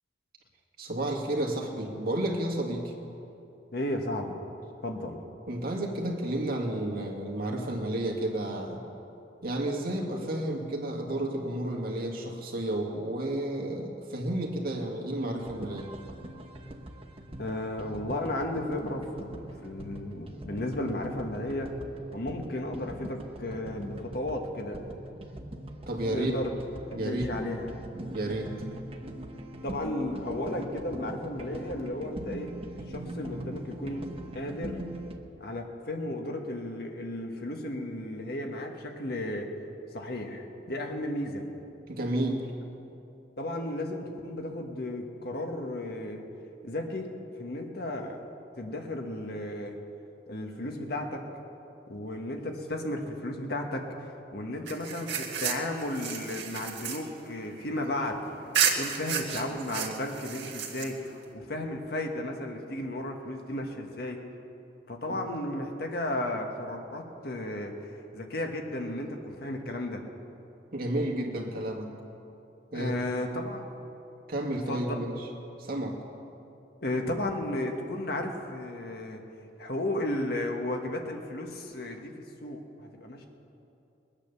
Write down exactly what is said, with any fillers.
صباح الخير يا صاحبي، بقول لك ايه يا صديقي. ايه يا صاحبي، اتفضل. كنت عايزك كده تكلمني عن المعرفة المالية كده. يعني ازاي ابقى فاهم كده إدارة الأمور المالية الشخصية، وفهمني كده يعني ايه المعرفة المالية. آه والله انا عندي خبره في, في ال- بالنسبه للمعرفه الماليه، وممكن اقدر افيدك آه، بخطوات كده طب يا ريت. تقدر يا تمشي ريت. عليها. يا ريت. طبعا اولا كده المعرفه الماليه اللي هو انت ايه، الشخص اللي قدامك يكون قادر على فهم واداره ال- الفلوس اللي هي معاه بشكل صحيح. دي اهم ميزه. جميل. طبعا لازم تكون بتاخد قرار آه، ذكي في ان انت تدخر ال- الفلوس بتاعتك، وان انت تستثمر في الفلوس بتاعتك، وان انت مثلا في التعامل مع البنوك فيما بعد تكون فاهم التعامل مع البنك بيمشي ازاي، وفاهم الفايدة مثلا اللي بتيجي من ورا الفلوس دي ماشية ازاي. فطبعا محتاجة قرارات آه، ذكية جدا ان انت تكون فاهم الكلام ده. جميل جدا كلامك. آه، آه طبعا. كمل طيب، اتفضل. ماشي سمك. آه، طبعا تكون عارف آه، حقوق ال- وواجبات الفلوس دي في السوق هتبقى ماشيه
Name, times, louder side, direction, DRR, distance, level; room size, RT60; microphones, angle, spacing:
voice 1, 0.8-2.9 5.5-8.8 9.4-15.9 25.9-26.3 26.9-27.3 28.1-28.6 41.9-42.5 65.1-65.2 70.7-71.9 72.7-73.0 74.3-75.3 75.6-76.0, right 1 dB, 55° right, 0 dB, 2.1 m, -31 dB
voice 2, 3.7-4.4 4.8-5.2 17.4-21.7 22.1-24.8 26.1-26.5 26.9-27.7 29.6-32.5 32.9-34.0 34.3-34.8 35.4-39.5 39.9-41.4 43.4-46.2 46.6-47.1 47.4-48.2 48.6-49.8 50.3-51.2 51.9-58.2 58.8-64.2 64.9-70.0 72.7-73.6 74.7-75.0 76.8-79.2 79.6-83.3, left 1 dB, 60° left, 3 dB, 1.6 m, -34 dB
sound 1, 15.4-35.2, right 1 dB, 35° right, 1.0 m, -42 dB
sound 2, 54.7-58.1 58.5-61.2, right 7 dB, 85° right, 1.7 m, -32 dB
21.0 x 9.0 x 7.0 m, 2.8 s
head